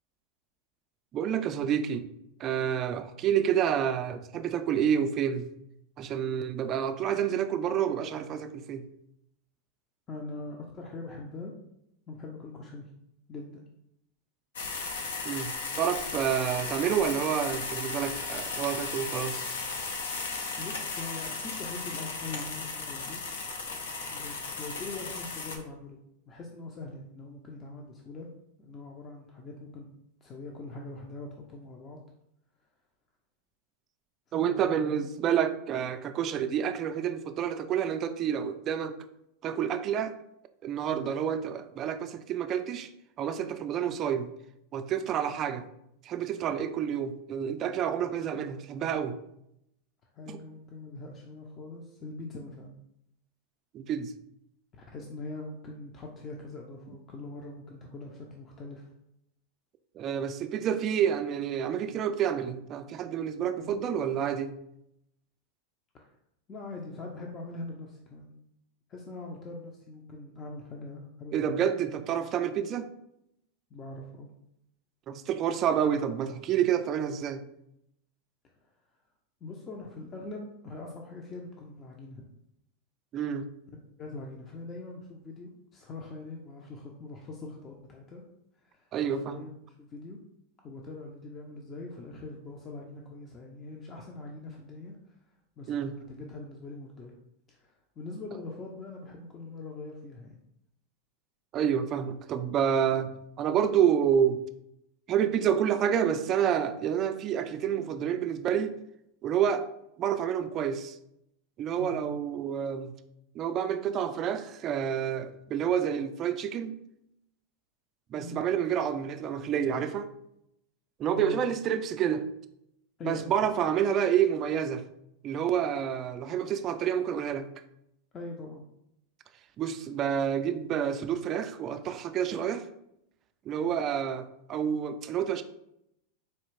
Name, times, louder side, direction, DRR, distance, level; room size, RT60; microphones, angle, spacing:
voice 1, 1.1-2.1 2.4-5.5 6.0-8.9 15.2-15.5 15.8-19.5 34.3-38.9 39.4-40.1 40.6-42.9 43.2-44.3 44.7-45.7 46.0-49.2 53.7-54.1 60.0-64.5 71.3-72.9 75.1-77.4 83.1-83.5 88.9-89.4 95.7-95.9 101.5-103.1 103.4-104.4 105.1-108.8 109.2-109.7 110.0-111.0 111.6-112.9 113.4-116.8 118.1-120.1 121.0-122.3 123.0-124.8 125.2-127.5 129.6-132.6 133.5-135.4, right 8 dB, 40° right, 9 dB, 0.3 m, -28 dB
voice 2, 10.1-11.5 12.1-12.9 13.3-13.6 20.6-23.2 24.1-26.0 26.3-28.3 28.6-29.9 30.2-32.0 34.3-34.9 43.9-44.0 50.1-52.7 54.7-58.9 63.6-63.8 65.9-66.1 66.5-68.3 68.9-71.5 73.7-74.3 79.4-82.2 84.0-88.2 88.6-88.9 89.2-89.5 89.8-90.2 90.6-95.1 95.6-97.1 97.5-100.4 111.8-112.2 118.2-118.4 121.1-121.4 123.0-123.8 128.1-128.6, left 3 dB, 30° left, 0 dB, 0.5 m, -42 dB
sound 1, 14.6-25.6, left 4 dB, 80° left, 0.6 m, -35 dB
4.3 x 2.4 x 3.2 m, 0.79 s
hypercardioid pair, 110°, 0 cm